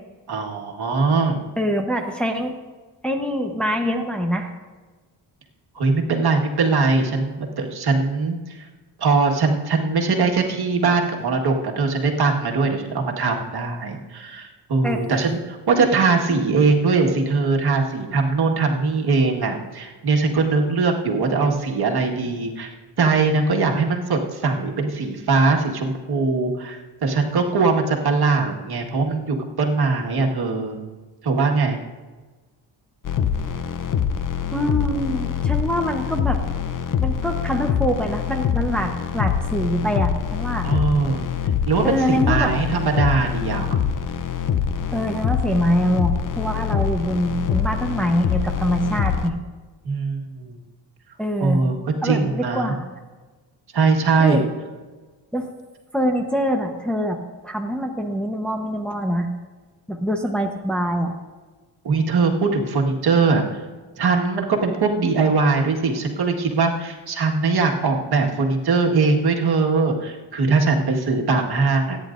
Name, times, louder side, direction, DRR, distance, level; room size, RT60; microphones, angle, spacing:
voice 1, 0.3-1.5 5.8-8.7 9.0-30.8 31.2-31.8 40.6-41.3 41.7-43.8 49.8-50.6 51.4-52.7 53.7-54.4 61.8-63.4 64.0-72.0, right 4 dB, 55° right, 1 dB, 1.7 m, -21 dB
voice 2, 1.6-2.5 3.0-4.5 14.8-15.0 34.5-36.4 37.0-40.7 41.8-42.5 44.9-49.4 51.2-51.7 52.0-52.9 54.2-54.4 55.3-55.5 55.9-59.3 59.9-61.1, equal, ahead, 1 dB, 1.0 m, -24 dB
sound 1, 33.0-49.3, left 7 dB, 45° left, 0.8 m, -24 dB
23.0 x 9.8 x 2.6 m, 1.3 s
cardioid pair, 95°, 46 cm